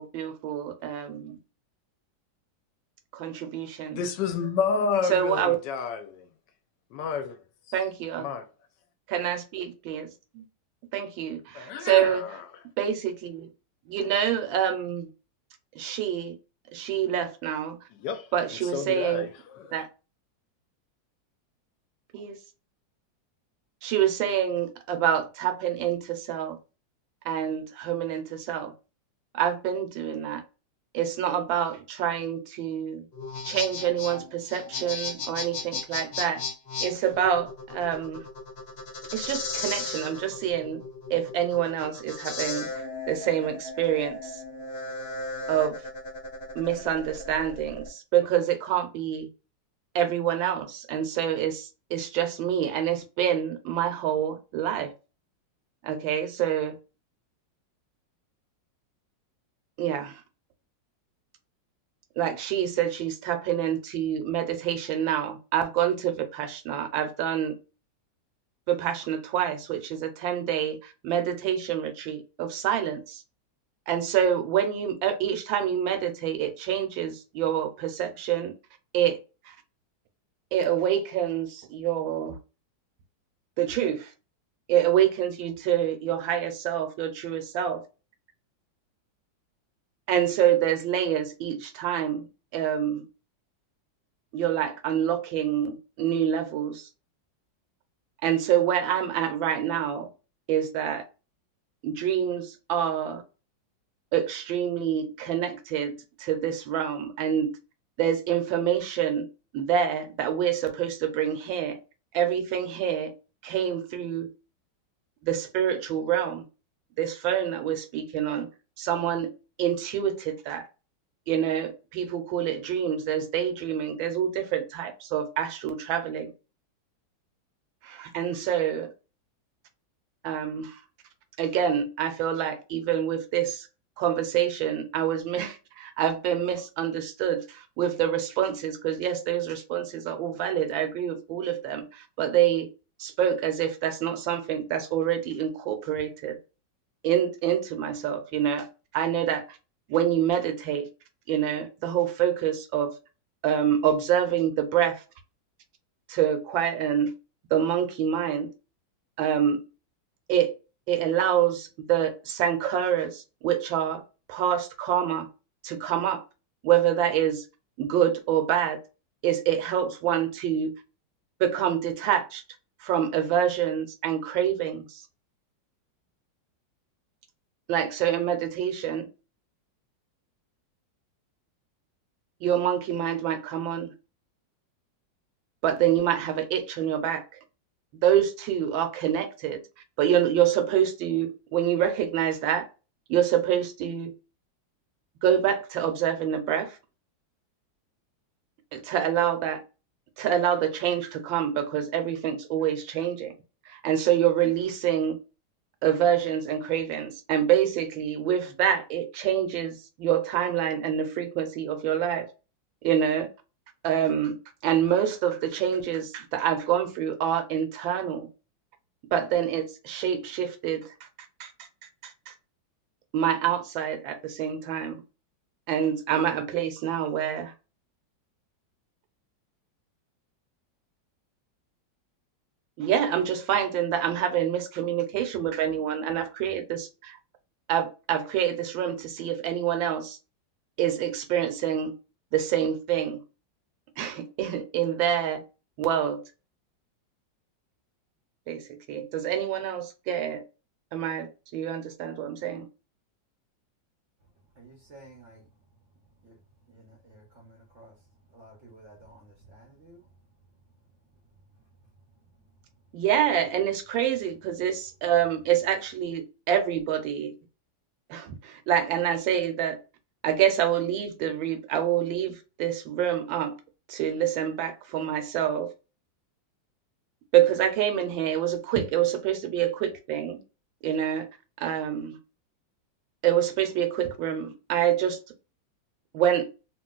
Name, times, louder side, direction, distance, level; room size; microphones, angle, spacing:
voice 1, 0.0-1.4 3.1-4.0 5.1-5.6 7.7-8.3 9.1-10.4 10.9-12.3 12.8-13.5 13.9-15.1 15.7-16.4 16.7-17.8 18.3-19.3 19.7-19.9 22.1-22.4 23.8-26.6 27.2-28.7 29.3-30.4 30.9-33.1 33.4-36.4 36.8-38.2 39.1-40.8 41.1-44.4 45.5-45.8 46.5-49.3 49.9-54.9 55.8-56.8 59.8-60.2 62.2-67.6 68.7-73.2 73.9-78.5 78.9-79.2 79.5-79.6 80.5-82.4 83.6-84.1 84.7-87.8 90.1-92.3 92.5-93.1 94.3-96.9 98.2-100.1 100.5-101.1 101.8-103.2 104.1-107.6 108.0-109.3 109.5-111.8 112.1-113.1 113.4-114.3 115.2-116.5 117.0-118.5 118.8-119.3 119.6-120.7 121.3-126.3 127.8-128.9 130.2-130.8 131.4-133.7 134.0-142.7 143.0-146.4 147.0-149.6 149.9-150.9 151.3-153.0 153.4-155.0 156.1-157.1 157.5-158.5 159.2-159.6 160.3-160.5 160.9-164.0 164.3-165.3 165.6-166.2 166.6-167.5 167.8-168.8 169.2-170.7 171.4-172.4 172.8-175.0 177.7-179.1 182.4-183.9 185.6-187.3 187.9-189.6 190.0-192.7 193.1-194.1 195.2-196.8 198.7-199.6 200.2-203.3 203.7-205.2 205.8-212.3 212.8-213.3 213.8-214.4 214.6-218.3 219.1-220.9 221.4-221.7 222.0-222.3 223.1-225.0 225.7-227.5 232.8-237.2 237.7-240.2 240.8-241.9 242.3-243.2 244.0-245.4 245.8-246.2 248.5-250.4 250.9-252.7 262.9-267.4 268.1-269.8 270.2-273.6 273.9-275.7 277.3-280.4 280.8-281.3 281.6-282.2 283.2-285.2 286.1-286.5, right 10 dB, 90° right, 1.4 m, -26 dB
voice 2, 3.9-6.3 6.9-7.4 8.2-8.4 11.5-12.4 18.0-18.3 18.7-19.8, left 5 dB, 75° left, 1.1 m, -30 dB
sound 1, 33.1-47.9, left 3 dB, 50° left, 0.8 m, -36 dB
voice 3, 254.5-255.6 255.9-260.2 261.0-263.0, right 2 dB, 60° right, 0.7 m, -54 dB
3.0 x 2.9 x 2.2 m
omnidirectional pair, 2.1 m